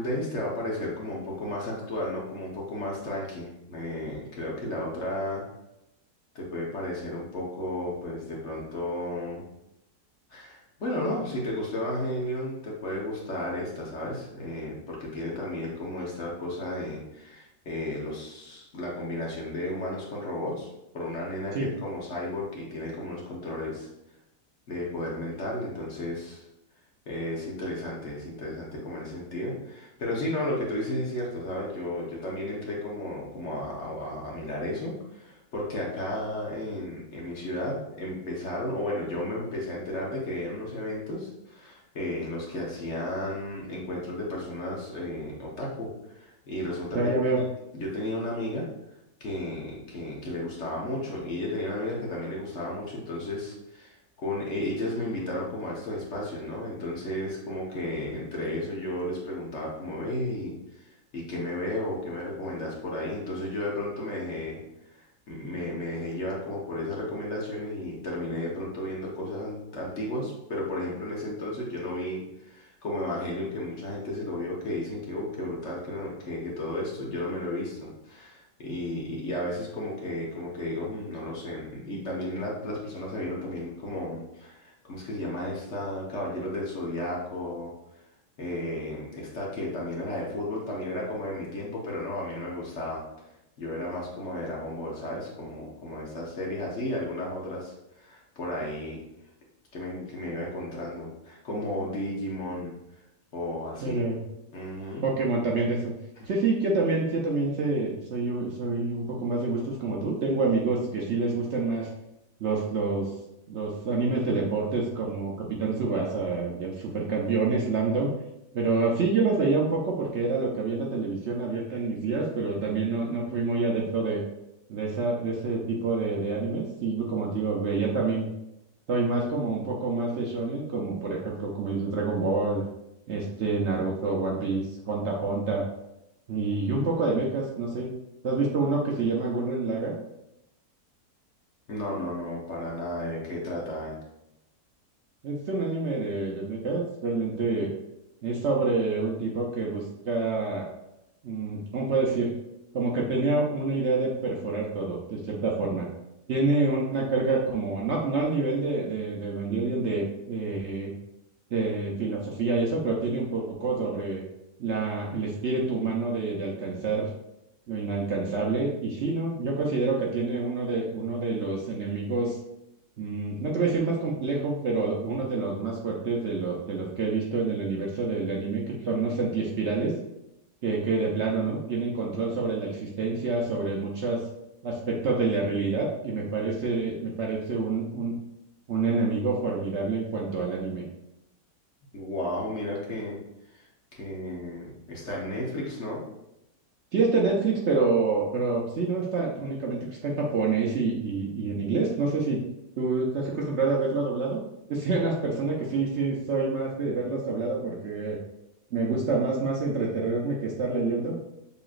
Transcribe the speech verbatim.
Days te va a parecer como un poco más actual, ¿no? Como un poco más tranqui. Eh, creo que la otra te puede parecer un poco, pues de pronto... Bueno, no, si te gustó Evangelion, te puede gustar esta, ¿sabes? Eh, porque tiene también como esta cosa de eh, los, la combinación de humanos con robots, por una nena que es Sí, como cyborg y tiene como unos controles de poder mental, entonces eh, es interesante, es interesante como en ese sentido. Pero sí, no, lo que tú dices es cierto, ¿sabes? Yo, yo también entré como, como a, a- a mirar eso, porque acá en, en mi ciudad empezaron, o bueno, yo me empecé a enterar de que había unos eventos eh, en los que hacían encuentros de personas eh, otaku. Y resulta que ya yo, veo. ten- yo tenía una amiga que, que, que le gustaba mucho, y ella tenía una amiga que también le gustaba mucho, entonces con ellas me invitaron como a estos espacios, ¿no? Entonces como que entre eso yo les preguntaba como, hey, ¿y qué me veo? ¿Qué me recomendás por ahí? Entonces yo de pronto me dejé, me, me dejé llevar como por esas recomendaciones y terminé de pronto viendo cosas an- antiguas, pero por ejemplo en ese entonces yo no vi como Evangelio, que mucha gente se lo vio, que dicen que, oh, que brutal, que, no- que, que todo esto, yo no me lo he visto. Y, y a veces como que, como que digo, "Mm, no lo sé". Y también la- las personas se vieron también como, ¿cómo es que se llama esta? Caballeros del Zodiaco. Eh, esta que también era de fútbol, también era como de mi tiempo, pero no, a mí no me gustaba. Yo era más como de Dragon Ball, ¿sabes? Como, como estas series así, y algunas otras por ahí que me, que me iba encontrando, como Digimon o así. Mm, Ujú. Pokémon también de eso. Sí, sí, yo también, yo también sé- soy, u- soy un poco más de gustos como tú. Tengo amigos que sí les gustan más los, los, los animes de deportes como Capitán Tsubasa y el Supercampeones, Slam Dunk. Pero sí, yo los veía un poco porque era lo que había en la televisión abierta en mis días, pero también no, no fui muy adepto de, de, esa, de ese tipo de, de animes. Sí, como te digo, veía también. Soy más como un poco más de shonen, como por ejemplo, como dices, Dragon Ball, este, Naruto, One Piece, Hunter x Hunter, y un poco de mechas, no sé. ¿Has visto uno que se llama Gurren Lagann? No, no, no, para nada. ¿De qué trata? Es un anime de, de mechas, realmente es sobre un tipo que busca, mm, ¿cómo puedo decir? Como que tenía una idea de perforar todo, de cierta forma. Tiene una carga como, no, no al nivel de, de, de Evangelion de, de, de filosofía y eso, pero tiene un poco sobre la, el espíritu humano de, de alcanzar lo inalcanzable. Y sí, ¿no? Yo considero que tiene uno de, uno de los enemigos, mm, no te voy a decir más complejo, pero uno de los más fuertes de los, de los que he visto en el universo del anime, que son los antiespirales, que, que de plano, ¿no? Tienen control sobre la existencia, sobre muchos aspectos de la realidad, y me parece, me parece un, un, un enemigo formidable en cuanto al anime. Wow, mira que, que está en Netflix, ¿no? Sí está en Netflix, pero, pero sí, no está únicamente que está en japonés y, y, y en inglés. No sé si tú estás acostumbrado a verlo doblado. Yo soy una persona que sí, sí, soy más de verlos doblado porque me gusta más, más entretenerme que estar leyendo.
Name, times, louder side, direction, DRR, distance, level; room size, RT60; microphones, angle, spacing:
voice 1, 0.0-5.4 6.3-9.5 10.3-20.7 20.9-23.9 24.7-26.4 27.1-47.4 47.7-48.7 49.2-60.9 61.1-64.6 64.9-87.7 88.4-93.0 93.6-99.0 99.7-102.8 103.3-104.0 104.5-105.0 106.2-106.3 141.7-144.0 191.9-193.2 193.5-193.6 194.0-196.0, left 1 dB, 50° left, -3 dB, 1.3 m, -33 dB
voice 2, 46.9-47.4 103.8-104.2 105.0-105.8 106.3-111.9 112.4-113.1 113.5-118.1 118.5-124.2 124.7-128.3 128.9-132.6 133.1-135.7 136.3-137.9 138.2-140.0 145.2-147.7 148.2-150.7 151.2-152.3 152.7-155.9 156.3-160.9 161.5-164.2 164.6-167.1 167.7-172.4 173.0-179.9 180.6-184.2 184.6-188.2 188.7-190.9 196.9-202.4 202.8-204.4 204.7-208.2 208.7-211.2, right 3 dB, 60° right, -2 dB, 0.8 m, -27 dB
6.9 x 3.0 x 2.5 m, 0.87 s
omnidirectional pair, 1.6 m